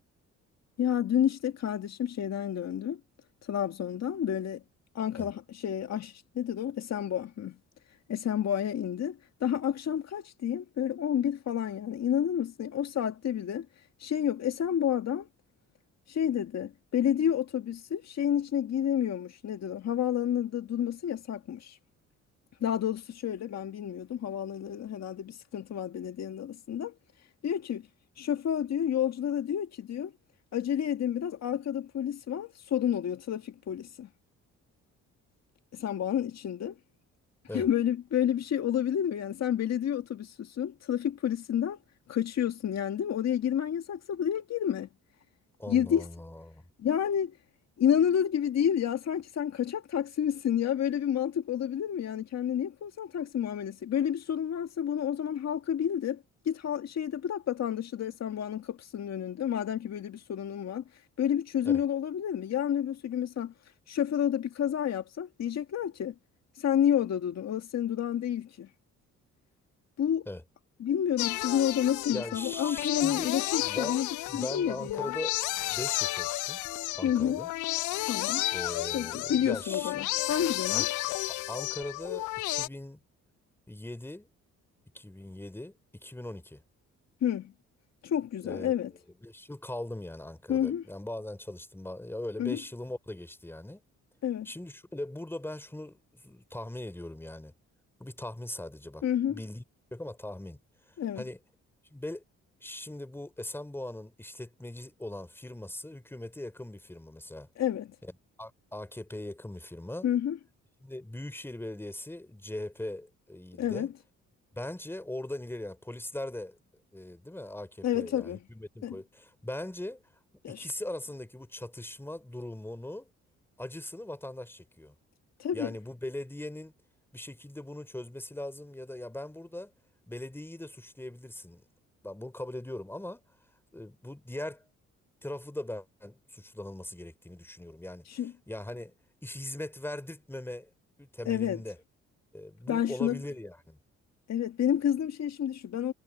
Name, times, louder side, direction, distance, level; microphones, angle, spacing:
voice 1, 0.8-3.0 3.4-4.6 5.0-7.6 8.1-13.7 14.0-15.3 16.1-21.8 22.6-26.9 27.4-27.9 28.2-30.1 30.5-34.1 35.7-36.8 37.5-41.8 42.1-44.9 45.7-46.1 46.8-47.4 47.8-60.8 61.2-63.5 63.9-66.1 66.6-68.7 70.0-70.3 70.8-74.1 74.3-75.1 77.0-77.4 78.1-78.4 78.9-80.9 87.2-87.5 88.0-88.9 90.5-90.8 92.4-92.6 94.2-94.5 99.0-99.4 101.0-101.2 107.6-107.9 110.0-110.4 113.6-113.9 117.8-118.4 118.8-119.0 120.4-120.7 125.4-125.7 138.1-138.3 141.3-141.6 142.7-143.2 144.3-145.9, left 9 dB, 60° left, 1.8 m, -30 dB
voice 2, 45.6-46.6 61.7-61.8 70.3-70.4 72.1-73.3 73.6-74.0 74.3-75.4 75.7-76.6 77.0-77.5 78.5-80.1 80.7-80.9 81.3-83.0 83.7-84.3 84.9-86.6 88.4-88.7 89.2-93.8 94.5-97.5 98.0-99.0 99.3-99.6 99.9-100.6 101.2-101.4 101.9-102.2 102.6-107.5 108.0-108.1 108.4-110.1 110.8-113.9 114.5-116.6 116.9-120.0 120.5-123.1 123.6-125.0 125.5-126.7 127.1-129.7 130.1-131.6 132.0-133.2 133.7-134.6 135.2-138.9 139.2-140.7 141.0-141.8 142.3-143.8, left 1 dB, 10° left, 3.5 m, -40 dB
sound 1, 71.2-82.7, left 17 dB, 80° left, 0.5 m, -32 dB
cardioid pair, 90°, 30 cm